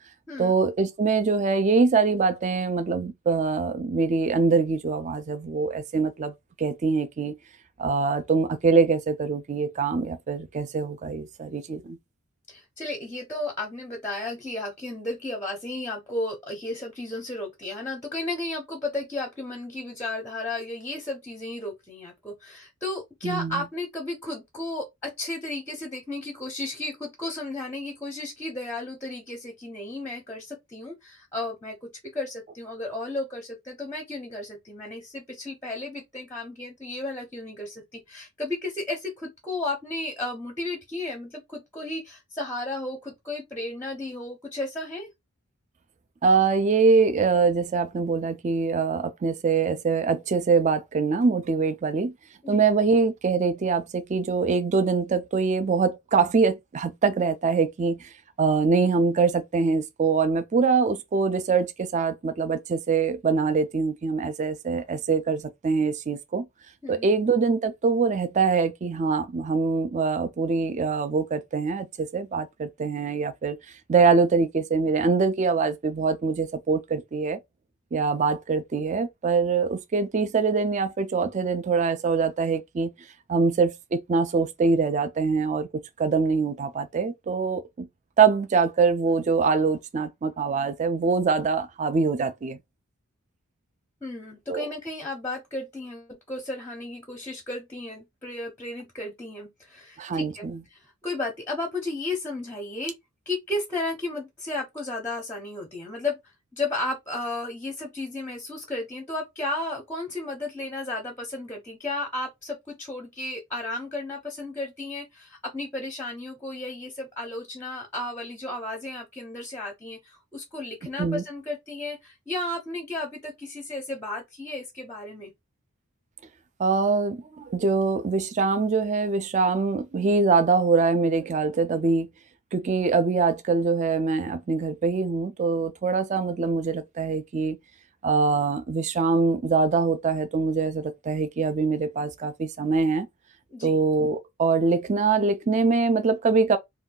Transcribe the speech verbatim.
हुँ। तो इसमें जो है यही सारी बातें मतलब अ, मेरी अंदर की जो आवाज़ है वो ऐसे मतलब कहती हैं कि अ, तुम अकेले कैसे करोगी ये काम या फिर कैसे होगा ये सारी चीज़ें। चलिए, ये तो आपने बताया कि आपके अंदर की आवाज़ें ही आपको ये सब चीज़ों से रोकती हैं, है ना? तो कहीं न कहीं आपको पता है कि आपके मन की विचारधारा या ये सब चीज़ें ही रोक रही हैं आपको। तो क्या हुँ। आपने कभी खुद को अच्छे तरीके से देखने की कोशिश की, खुद को समझाने की कोशिश की दयालु तरीके से कि नहीं मैं कर सकती हूँ, अ, मैं कुछ भी कर सकती हूँ, अगर और लोग कर सकते हैं तो मैं क्यों नहीं कर सकती? मैंने इससे पिछले पहले भी इतने काम किए हैं तो ये वाला क्यों नहीं कर सकती? कभी किसी ऐसे खुद को आपने अ, मोटिवेट किए हैं, मतलब खुद को ही सहारा हो, खुद को ही प्रेरणा दी हो, कुछ ऐसा है? अ, ये अ, जैसे आपने बोला कि अ, अपने से ऐसे अच्छे से बात करना मोटिवेट वाली, तो जी। मैं वही कह रही थी आपसे कि जो एक दो दिन तक तो ये बहुत काफ़ी हद हद तक रहता है कि अ, नहीं हम कर सकते हैं इसको और मैं पूरा उसको रिसर्च के साथ मतलब अच्छे से बना लेती हूँ कि हम ऐसे-ऐसे, ऐसे ऐसे कर सकते हैं इस चीज़ को। तो हुँ, एक दो दिन तक तो वो रहता है कि हाँ, हम अ, पूरी अ, वो करते हैं, अच्छे से बात करते हैं या फिर दयालु तरीके से मेरे अंदर की आवाज़ भी बहुत मुझे सपोर्ट करती है या बात करती है। पर उसके तीसरे दिन या फिर चौथे दिन थोड़ा ऐसा हो जाता है कि हम सिर्फ़ इतना सोचते ही रह जाते हैं और कुछ कदम नहीं उठा पाते। तो तब जाकर वो जो आलोचनात्मक आवाज़ है, वो ज़्यादा हावी हो जाती है। हुँ, तो तो कहीं न कहीं आप बात करती हैं, खुद को सराहने की कोशिश करती हैं, प्रे प्रेरित करती हैं। हाँ ठीक है, जी। कोई बात नहीं। अब आप मुझे ये समझाइए कि किस तरह की मदद से आपको ज़्यादा आसानी होती है? मतलब जब आप अ, ये सब चीज़ें महसूस करती हैं, तो आप क्या कौन-सी मदद लेना ज़्यादा पसंद करती हैं? क्या आप सब कुछ छोड़ के आराम करना पसंद करती हैं, अपनी परेशानियों को या ये सब आलोचना अ, वाली जो आवाज़ें आपके अंदर से आती हैं, उसको लिखना हुँ। पसंद करती हैं? या आपने क्या अभी तक किसी से ऐसे बात की है इसके बारे में? अ, जो विश्राम जो है, विश्राम ही ज़्यादा हो रहा है मेरे ख़्याल से तभी क्योंकि अभी आजकल जो है मैं अपने घर पे ही हूँ, तो थोड़ा-सा मतलब मुझे लगता है कि अ, विश्राम ज़्यादा होता है, तो मुझे ऐसा लगता है कि अभी मेरे पास काफ़ी समय है। तो जी। और लिखना लिखने में मतलब कभी-कभार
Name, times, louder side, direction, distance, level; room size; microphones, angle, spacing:
voice 1, 0.4-7.3 7.8-12.0 23.2-23.6 46.2-52.1 52.5-66.5 66.9-73.6 73.9-77.4 77.9-82.9 83.3-87.9 88.2-92.6 94.5-94.7 100.0-100.6 121.0-121.2 126.6-132.1 132.5-137.6 138.0-143.1 143.6-146.6, right 4 dB, 35° right, 0.3 m, -24 dB
voice 2, 12.5-45.1 52.4-52.6 66.8-67.1 94.0-103.0 103.3-125.3 143.5-143.8, left 2 dB, 10° left, 0.6 m, -34 dB
2.6 x 2.3 x 3.6 m
head